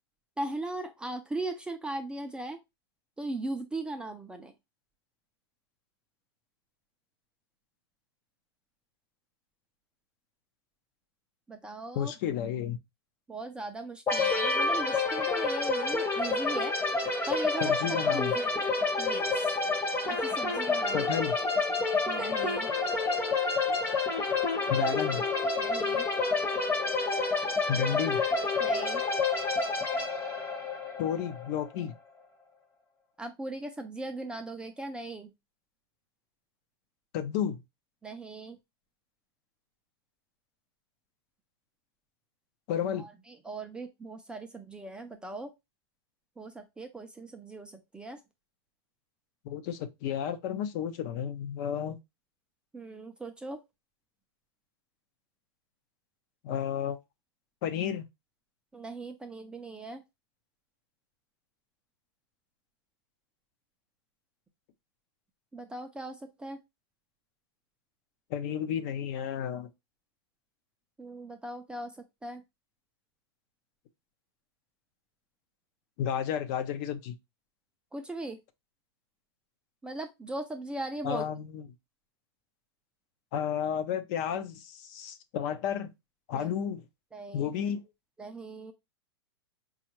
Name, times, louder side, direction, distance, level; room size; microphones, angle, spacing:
voice 1, 0.4-2.6 3.2-4.5 11.5-12.1 13.3-16.7 17.3-17.7 18.1-18.7 19.0-19.5 20.1-21.1 22.1-22.7 25.6-26.1 28.6-29.0 33.2-35.3 38.0-38.6 42.9-45.5 46.4-48.2 52.7-53.6 58.7-60.0 65.5-66.6 71.0-72.4 77.9-78.4 79.8-81.2 86.3-86.5 87.1-87.5 88.2-88.7, right 2 dB, 5° right, 0.4 m, -39 dB
voice 2, 12.0-12.8 17.6-18.3 20.9-21.4 24.7-25.2 27.7-28.2 31.0-31.9 37.1-37.6 42.7-43.1 49.4-52.0 56.4-57.0 57.6-58.1 68.3-69.7 76.0-77.2 81.0-81.7 83.3-85.9 86.3-86.8 87.3-87.8, left 9 dB, 45° left, 0.5 m, -32 dB
sound 1, 14.1-31.7, left 3 dB, 15° left, 0.8 m, -29 dB
4.2 x 2.4 x 2.9 m
hypercardioid pair, 130°, 13 cm